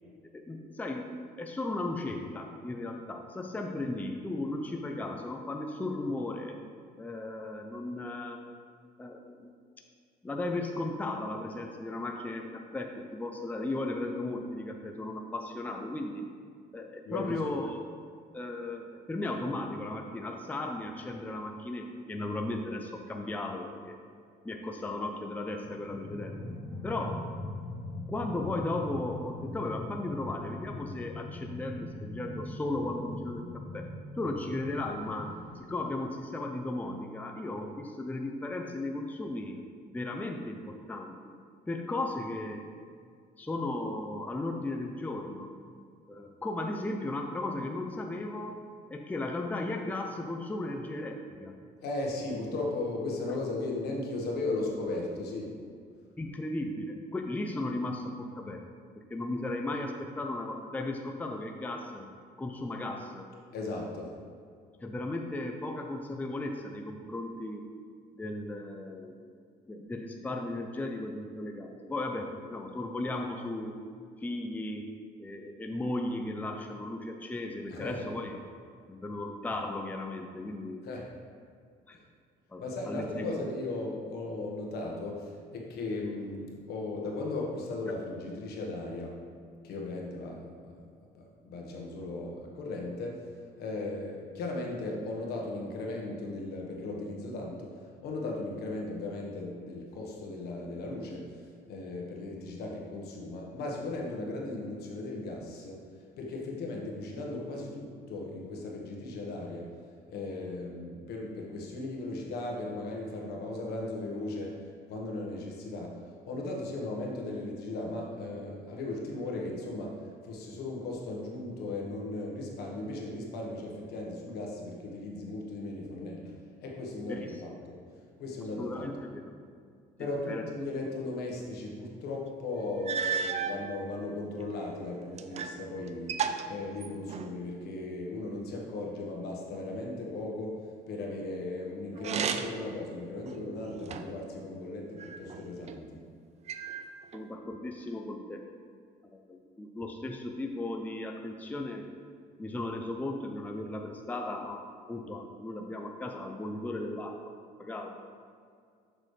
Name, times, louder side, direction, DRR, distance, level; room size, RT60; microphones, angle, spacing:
voice 1, 0.3-6.6 7.0-8.4 9.0-9.5 10.2-16.3 16.7-17.8 18.3-24.0 24.4-26.4 26.8-27.2 28.1-33.5 33.7-33.9 34.2-39.6 39.9-41.3 41.7-42.7 43.4-45.5 46.1-48.6 48.9-51.5 56.2-58.6 59.1-62.0 62.4-63.3 64.8-67.7 68.1-69.1 69.7-73.8 74.2-74.9 75.2-78.4 78.9-80.8 81.9-82.0 82.5-83.4 127.1-127.2 128.6-129.4 130.0-130.5 147.1-148.5 149.0-151.9 152.4-154.6 154.9-157.2 157.6-157.9, left 2 dB, 10° left, 3 dB, 0.5 m, -36 dB
voice 2, 17.0-17.3 51.8-55.6 63.5-64.1 77.7-78.0 80.8-81.1 82.6-89.2 89.6-90.8 91.1-93.3 93.6-97.7 98.0-105.8 106.2-109.7 110.1-126.3 126.6-127.8 128.2-128.9 130.0-136.2 136.5-140.6 140.9-146.0, left 2 dB, 75° left, -1 dB, 1.3 m, -37 dB
sound 1, 25.6-35.7, left 2 dB, 30° left, 1.6 m, -41 dB
sound 2, 132.3-132.4 132.8-133.6 134.4-135.6 135.9-137.4 142.0-142.7 143.3-144.3 145.0-145.8 146.5-147.2, right 6 dB, 40° right, 0.4 m, -34 dB
6.5 x 6.3 x 3.3 m, 2.2 s
cardioid pair, 110°, 17 cm